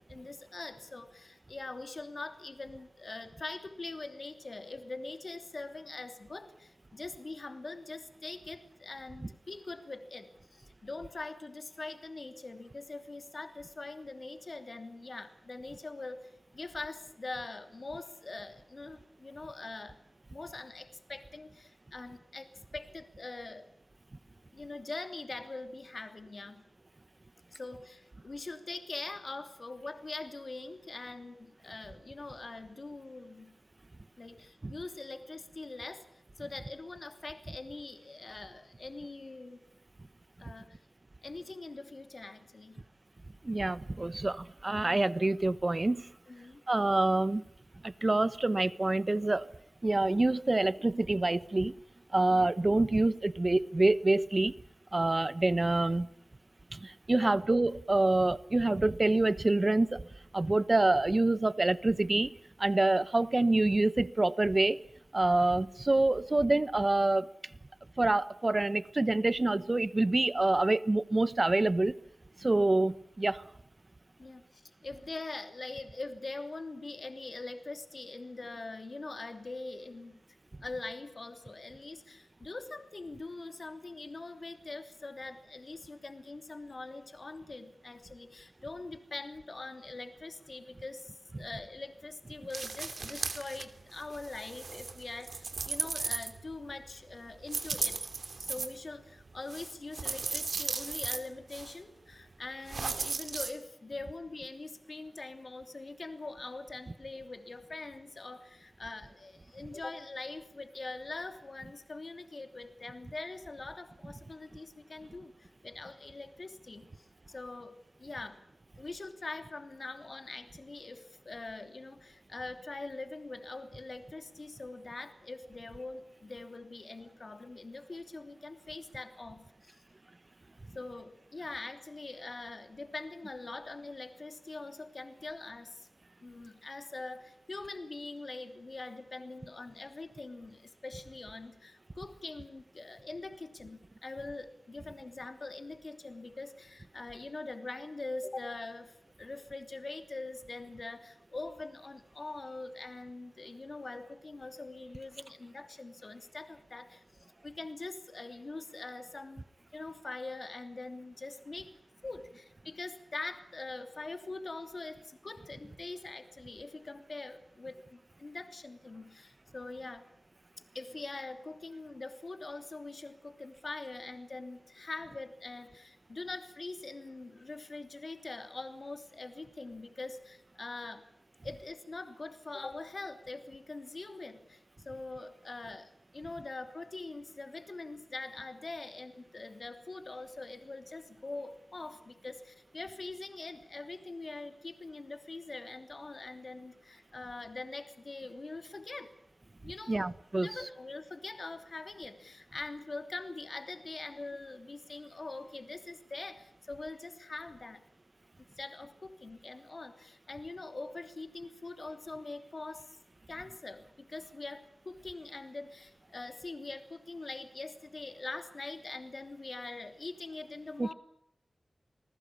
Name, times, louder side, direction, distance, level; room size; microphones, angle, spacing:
voice 1, 0.1-20.0 20.3-23.7 24.5-26.6 27.5-33.5 34.2-39.6 40.4-40.8 41.2-42.8 44.8-45.0 46.3-46.6 52.1-52.5 57.2-57.4 74.2-80.2 80.6-98.0 98.4-118.4 118.8-129.8 130.7-135.9 136.2-157.0 157.4-159.4 159.7-161.7 162.0-170.0 170.7-181.0 181.4-199.1 199.6-207.8 208.6-213.0 213.3-220.9, left 3 dB, 50° left, 2.9 m, -43 dB
voice 2, 43.4-46.1 46.7-47.4 47.8-49.5 49.8-51.7 52.1-54.5 54.9-56.1 56.7-60.1 60.3-62.3 62.6-64.8 65.1-67.5 68.0-72.0 72.4-73.4 199.9-200.5 220.8-220.9, right 2 dB, 35° right, 1.0 m, -27 dB
sound 1, 92.5-93.6 94.0-96.6 97.4-98.7 99.5-101.2 101.5-101.7 102.7-103.5, right 4 dB, 80° right, 2.8 m, -35 dB
29.5 x 20.0 x 8.5 m
wide cardioid pair, 95°, 0 cm